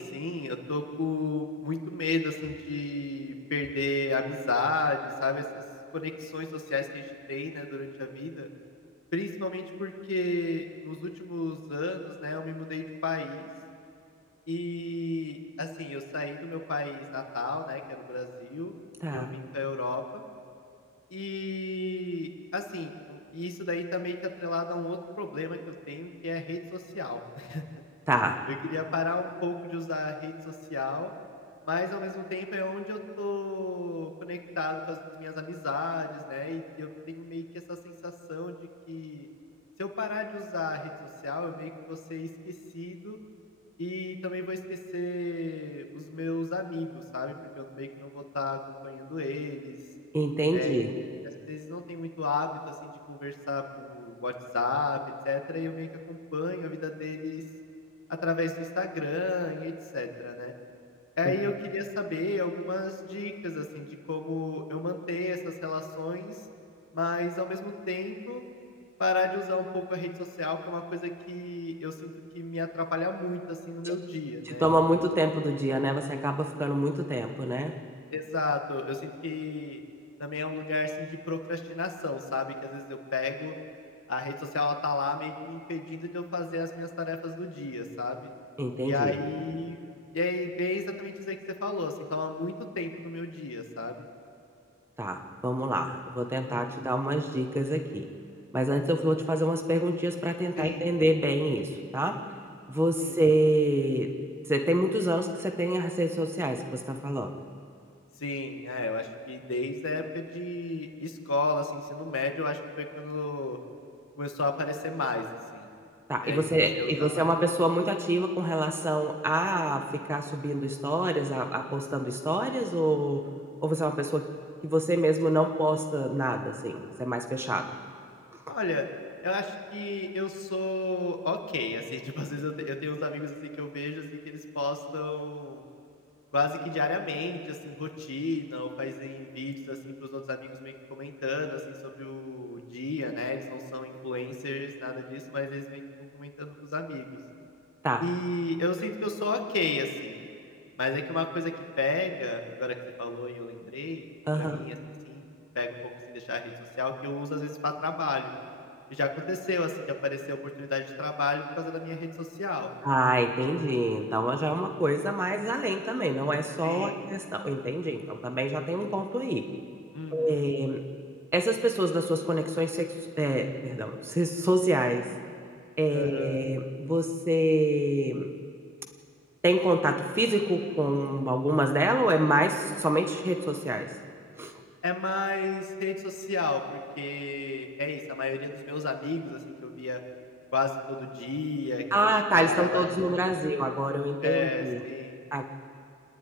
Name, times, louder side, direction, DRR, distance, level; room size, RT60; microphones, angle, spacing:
voice 1, 0.1-5.6 5.9-8.5 9.1-13.5 14.5-18.7 19.1-20.2 21.1-27.6 28.5-31.1 31.7-38.6 38.9-39.3 39.8-40.9 41.2-43.2 43.8-49.8 50.5-50.9 51.2-55.0 55.2-57.4 58.1-60.5 61.2-66.3 66.9-68.4 69.0-70.1 70.4-74.7 78.1-79.8 80.2-83.5 84.1-88.3 88.8-89.8 90.1-94.1 96.4-96.8 100.6-100.9 103.0-103.2 108.2-113.6 114.2-115.3 115.5-115.7 116.2-117.3 128.5-128.8 129.2-135.6 136.3-147.1 148.0-150.2 150.8-154.1 154.3-154.7 155.1-155.2 155.5-156.5 156.8-158.3 158.9-162.7 166.6-167.0 169.9-170.5 175.9-176.4 184.8-190.0 190.5-192.0 192.3-193.3 194.2-195.2, left 3 dB, 90° left, 5 dB, 1.6 m, -32 dB
voice 2, 28.1-28.4 50.1-50.9 61.2-61.3 73.8-73.9 74.5-77.7 88.6-89.2 95.0-98.1 98.5-102.2 102.7-104.1 104.5-107.3 116.1-123.2 123.6-124.3 124.6-127.7 147.8-148.0 154.3-154.6 162.8-169.4 170.1-170.8 171.3-175.1 175.8-178.3 179.4-183.9 184.4-184.5 191.9-194.8 195.3-195.4, right 1 dB, 10° right, 5 dB, 1.2 m, -27 dB
27.0 x 10.5 x 9.7 m, 2.4 s
head